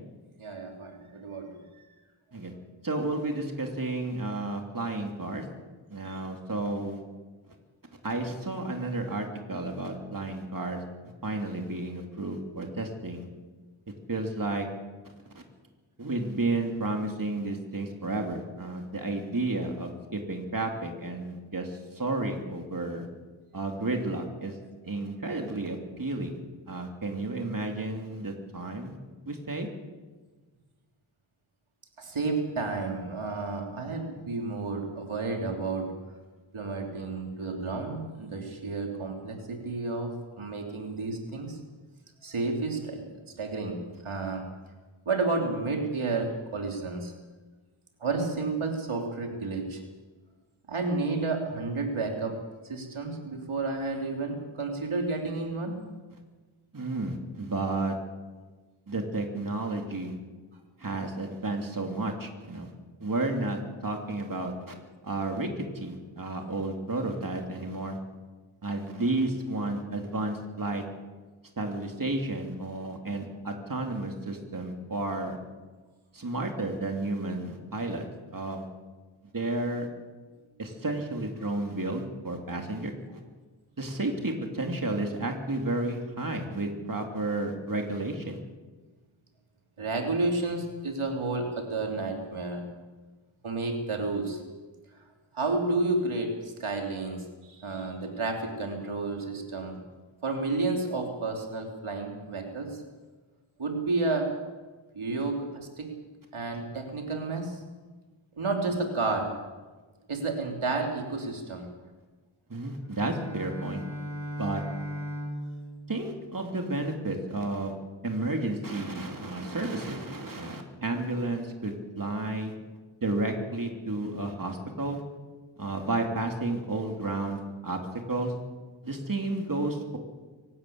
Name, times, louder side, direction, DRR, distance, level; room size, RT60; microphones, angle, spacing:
voice 1, 0.4-1.6 6.1-6.2 32.0-36.0 36.5-41.6 42.2-43.1 43.4-44.5 45.0-47.1 48.0-49.8 50.7-52.4 52.7-55.8 89.8-92.6 93.4-94.4 95.3-99.8 100.2-102.8 103.6-104.3 104.9-106.0 106.3-107.6 108.4-109.3 110.1-111.7, right 3 dB, 85° right, 2 dB, 3.3 m, -31 dB
voice 2, 2.8-5.4 5.9-7.0 8.0-10.8 11.2-13.3 14.1-14.7 15.3-15.4 16.0-23.0 23.5-24.6 24.8-26.4 26.7-29.0 29.3-29.7 56.7-57.9 58.9-60.1 60.8-62.7 63.0-64.7 65.0-68.0 68.6-70.8 71.6-75.3 76.1-78.0 78.3-78.7 79.3-79.9 80.6-82.9 83.8-88.4 112.5-113.8 114.4-114.6 115.9-117.7 118.0-122.5 123.0-125.0 125.6-127.8 128.1-128.3 128.8-130.0, right 2 dB, 45° right, 3 dB, 3.1 m, -32 dB
Bowed string instrument, 112.8-117.0, equal, 35° left, 5.8 m, -38 dB
24.5 x 12.5 x 8.8 m, 1.3 s
wide cardioid pair, 75°, 48 cm